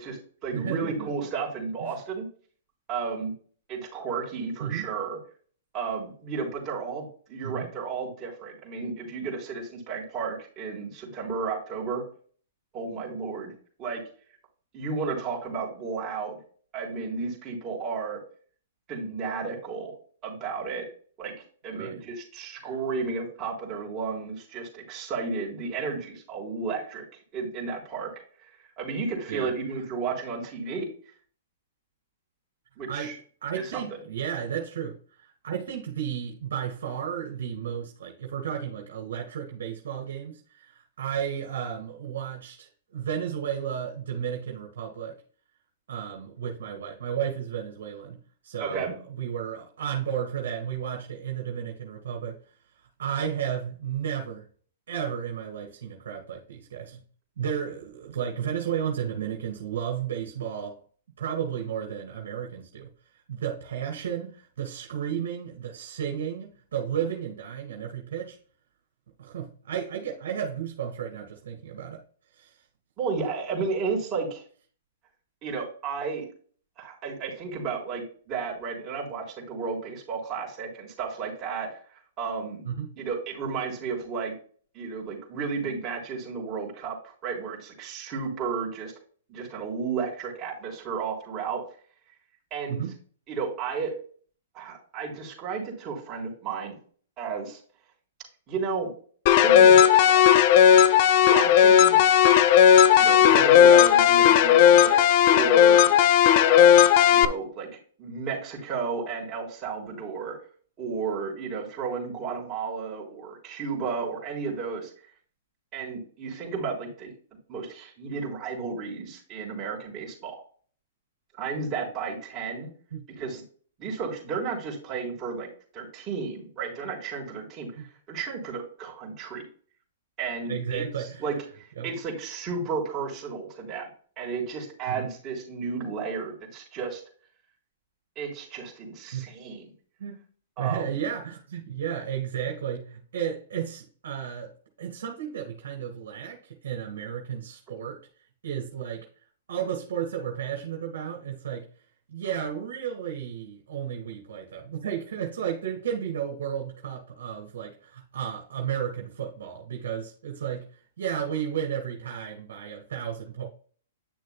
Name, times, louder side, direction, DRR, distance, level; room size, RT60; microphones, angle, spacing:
voice 1, 0.0-2.3 2.9-3.3 3.7-5.2 5.7-12.0 12.7-13.5 13.8-14.0 14.7-16.4 16.7-18.2 18.9-19.9 20.2-20.8 21.2-21.3 21.6-27.0 27.3-28.1 28.8-30.9 32.8-33.2 33.5-33.8 48.6-48.9 73.0-74.4 75.4-76.2 76.8-82.6 83.0-84.3 84.7-88.9 89.3-91.6 92.5-92.8 93.3-93.9 94.5-96.8 97.2-97.6 98.5-98.9 99.4-100.2 101.2-102.4 103.0-105.9 106.4-107.7 108.0-110.4 110.8-114.9 115.7-117.1 117.5-120.4 121.4-122.7 123.1-123.4 123.8-125.5 125.7-127.7 128.1-129.4 130.2-130.8 131.2-133.9 134.2-137.0 138.2-139.6 140.6-140.9, right 5 dB, 30° right, -1 dB, 3.8 m, -33 dB
voice 2, 0.5-1.1 1.8-1.9 4.6-4.9 7.4-7.7 21.8-22.0 22.5-22.7 29.3-29.5 32.9-33.1 33.4-35.0 35.2-45.2 45.9-48.2 48.4-48.9 49.2-52.4 53.0-54.4 54.9-57.0 57.4-60.8 61.2-62.9 63.3-68.4 69.2-72.0 72.4-72.5 82.7-82.9 92.7-93.0 122.9-123.0 127.8-127.9 130.5-131.2 131.8-131.9 134.9-135.1 139.1-139.2 140.0-140.2 140.6-144.5 144.8-148.0 148.4-149.1 149.5-151.7 152.1-160.7 161.0-163.5, right 8 dB, 70° right, 2 dB, 2.2 m, -33 dB
sound 1, 99.3-107.3, left 9 dB, 45° left, 0.6 m, -16 dB
9.9 x 6.7 x 2.2 m, 0.44 s
hypercardioid pair, 140°, 0 cm